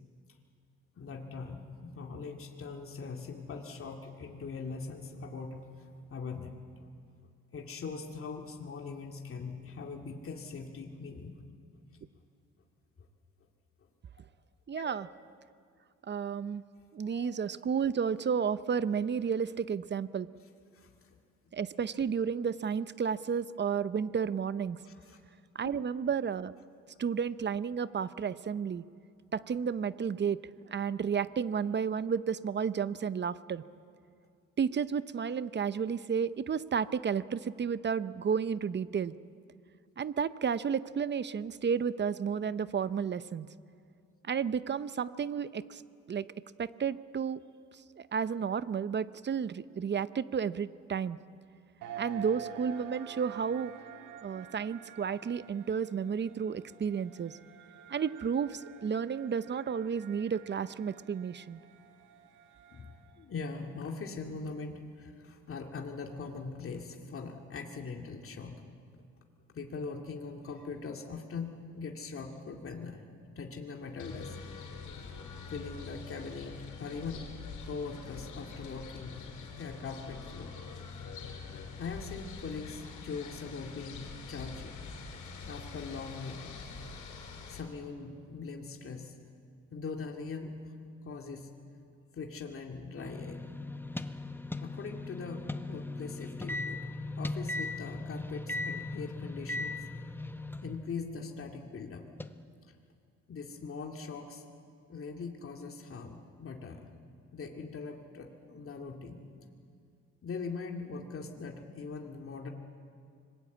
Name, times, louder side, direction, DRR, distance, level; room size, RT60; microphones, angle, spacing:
voice 1, 1.0-6.6 7.5-11.4 13.8-13.9 14.2-14.3 14.7-14.9 17.0-17.3 20.7-21.1 24.8-25.2 62.7-68.6 68.9-69.0 69.5-73.1 73.4-74.4 75.5-77.2 77.6-79.2 79.6-80.6 81.8-84.7 85.5-86.7 87.5-89.2 89.7-90.5 91.0-91.5 92.1-93.4 94.6-96.9 97.2-99.8 100.6-102.1 103.3-104.5 104.9-106.9 107.3-109.2 110.2-112.5, left 4 dB, 45° left, 2 dB, 2.3 m, -41 dB
voice 2, 14.7-15.1 16.1-16.6 16.9-20.3 21.5-24.8 25.5-26.5 27.0-28.8 29.3-30.4 30.7-33.6 34.6-39.1 40.0-43.5 44.2-45.8 46.1-46.3 46.6-47.4 48.0-51.2 52.0-53.7 54.2-57.4 57.9-61.6, right 7 dB, 35° right, 15 dB, 0.7 m, -32 dB
sound 1, 51.8-63.2, right 8 dB, 90° right, 1.6 m, -49 dB
sound 2, 74.0-87.6, left 5 dB, 80° left, 4.7 m, -45 dB
sound 3, 93.0-101.1 102.2-102.3, left 2 dB, 5° left, 0.9 m, -38 dB
25.5 x 20.5 x 8.5 m, 2.3 s
cardioid pair, 90°, 30 cm